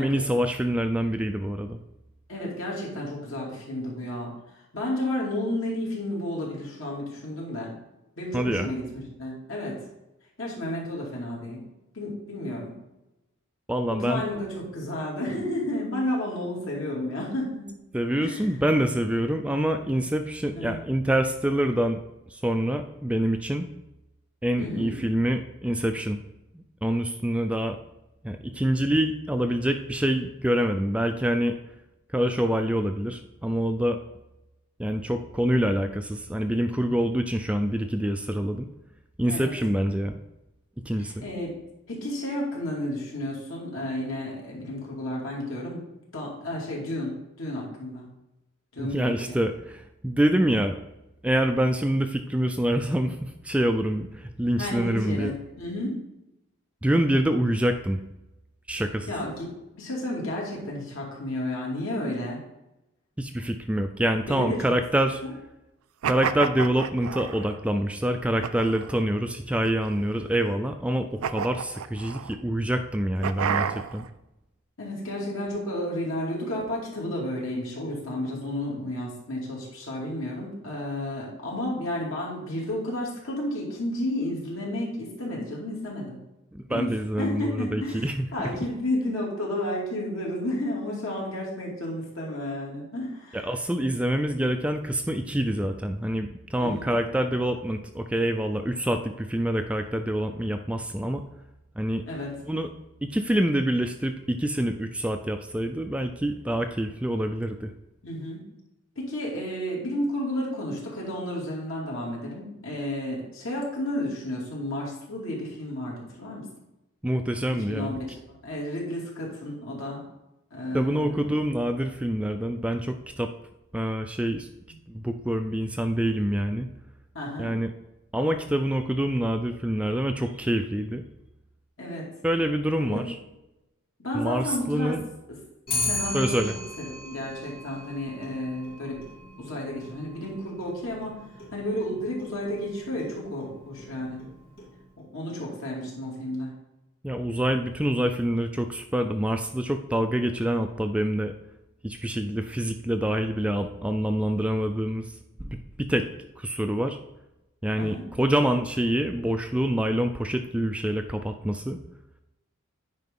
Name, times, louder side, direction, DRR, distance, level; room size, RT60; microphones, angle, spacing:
voice 1, 0.0-1.8 8.3-8.7 13.7-14.2 17.9-22.0 22.3-23.7 24.4-26.2 26.5-27.8 28.2-31.6 32.1-34.0 34.8-38.7 39.2-40.1 40.9-41.2 48.8-50.8 51.2-55.3 56.8-58.0 58.7-59.1 63.2-65.2 66.1-74.1 86.5-88.2 93.3-101.2 101.8-102.0 102.4-102.7 103.0-107.7 117.0-118.0 120.7-123.3 123.7-124.5 124.9-126.7 127.4-127.7 128.1-131.0 132.2-133.0 134.1-135.0 136.1-136.5 147.0-151.3 151.8-156.1 156.4-157.0 157.6-161.8, right 1 dB, 5° right, 7 dB, 0.3 m, -26 dB
voice 2, 2.3-4.3 4.7-7.7 8.2-9.8 10.4-11.6 11.9-12.7 13.9-17.7 18.2-18.5 19.9-20.0 20.5-20.8 24.6-25.0 39.3-39.5 41.2-41.5 41.9-45.8 46.1-48.1 48.7-49.4 54.6-56.0 59.1-62.4 64.3-64.7 65.2-65.3 74.8-86.2 86.7-86.9 87.2-93.4 96.6-96.9 102.1-102.4 108.0-108.4 109.0-116.5 117.7-117.9 118.3-120.0 120.5-121.3 124.7-124.8 127.1-127.5 131.8-132.1 132.9-133.1 134.0-135.0 135.3-135.4 135.8-136.4 136.8-139.0 139.4-141.2 141.5-144.2 145.0-146.5 157.8-158.0, left 1 dB, 75° left, -4 dB, 2.5 m, -32 dB
sound 1, 66.0-67.6 68.4-69.0 69.6-70.4 71.2-72.3 73.2-74.1, right 7 dB, 90° right, 0.4 m, -31 dB
Clock, 135.7-145.0, left 2 dB, 45° left, 2.1 m, -37 dB
9.4 x 5.0 x 3.7 m, 0.92 s
head